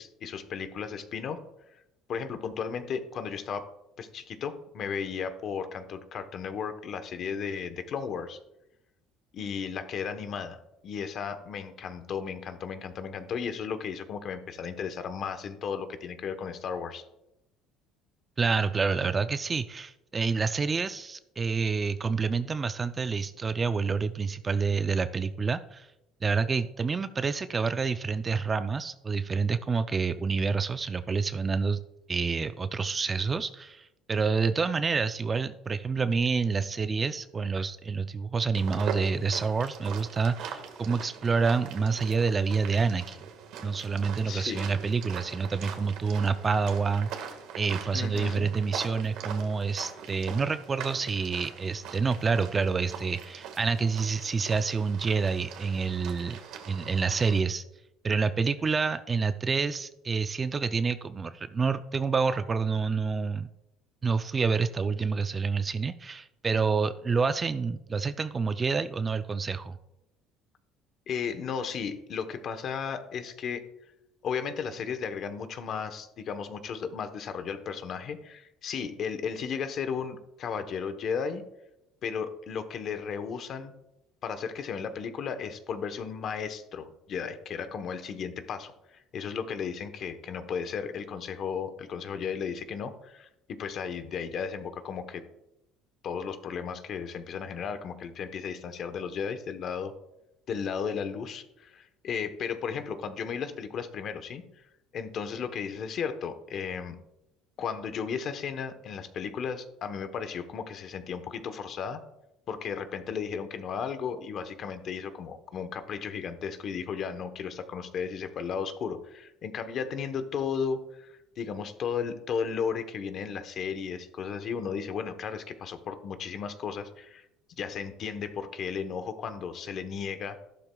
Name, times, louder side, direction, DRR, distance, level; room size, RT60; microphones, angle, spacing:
voice 1, 0.0-1.4 2.1-3.7 4.0-8.4 9.3-17.0 44.3-44.7 47.9-48.5 71.1-73.6 74.2-81.5 82.0-83.7 84.2-95.2 96.0-99.9 100.5-104.4 104.9-107.0 107.6-112.0 112.5-127.2 127.6-130.4, left 6 dB, 40° left, 9 dB, 0.9 m, -35 dB
voice 2, 18.4-25.9 26.2-31.8 32.1-43.2 43.6-47.3 47.6-56.4 56.7-57.6 58.0-63.5 64.0-69.8, right 5 dB, 20° right, 11 dB, 0.4 m, -28 dB
sound 1, 38.5-57.4, right 7 dB, 65° right, 1.5 m, -42 dB
14.0 x 12.0 x 2.3 m, 0.90 s
cardioid pair, 155°, 0 cm